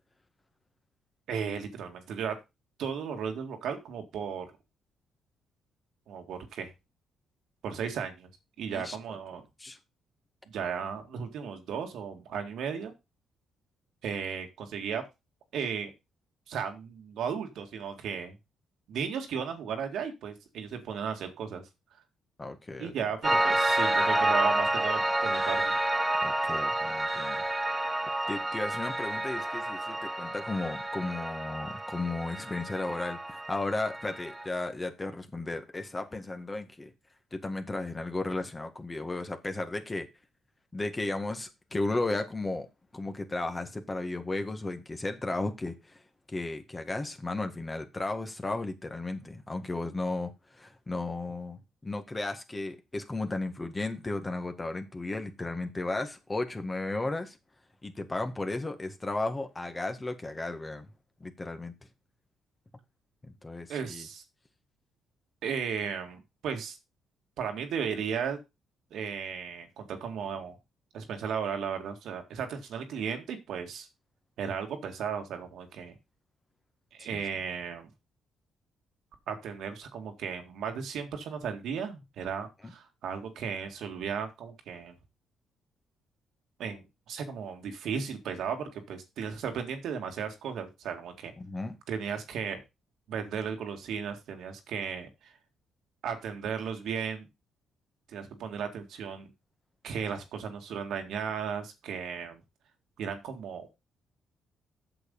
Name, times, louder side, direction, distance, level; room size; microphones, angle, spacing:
voice 1, 1.3-2.4 2.8-4.5 6.1-6.7 7.6-8.3 8.6-9.4 10.5-12.9 14.0-15.0 15.5-15.9 16.5-18.3 18.9-21.6 22.8-25.7 63.7-64.2 65.4-66.8 67.4-68.4 68.9-70.5 70.9-73.9 74.4-76.0 76.9-77.9 79.3-84.9 86.6-91.3 91.9-92.6 93.1-95.3 96.0-97.3 98.1-99.3 99.8-102.4 103.0-103.7, right 7 dB, 75° right, 2.0 m, -35 dB
voice 2, 22.4-22.9 26.2-27.4 28.3-36.9 37.3-40.1 40.7-42.7 42.9-46.0 46.3-57.4 57.8-60.9 61.2-61.7 63.4-64.1 77.0-77.2 82.6-82.7 91.4-91.8, left 2 dB, 20° left, 1.8 m, -34 dB
Piano, 23.2-34.5, right 1 dB, 15° right, 1.1 m, -29 dB
7.9 x 7.0 x 5.4 m
cardioid pair, 90°, 0 cm